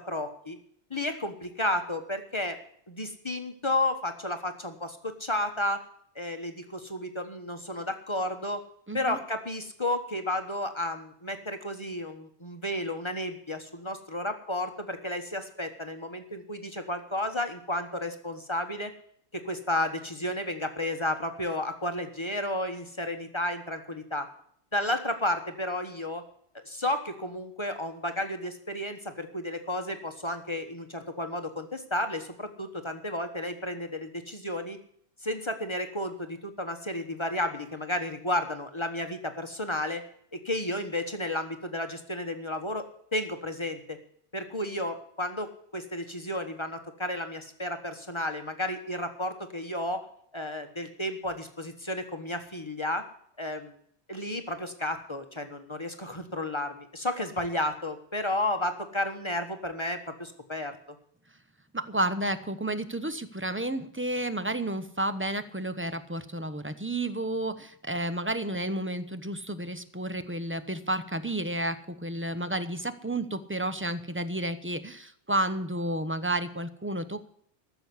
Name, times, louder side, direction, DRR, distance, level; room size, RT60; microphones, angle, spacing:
voice 1, 0.1-0.6 0.9-2.6 2.9-5.8 6.1-8.6 8.9-18.9 19.3-24.3 24.7-26.2 26.6-34.8 35.2-40.0 40.3-42.8 43.1-44.0 44.3-45.5 45.7-50.0 50.3-53.0 53.4-53.8 54.1-60.8, left 1 dB, 25° left, 6 dB, 1.3 m, -32 dB
voice 2, 8.9-9.2 61.7-77.3, right 1 dB, 10° right, 12 dB, 0.8 m, -31 dB
14.0 x 7.1 x 9.7 m, 0.64 s
omnidirectional pair, 1.1 m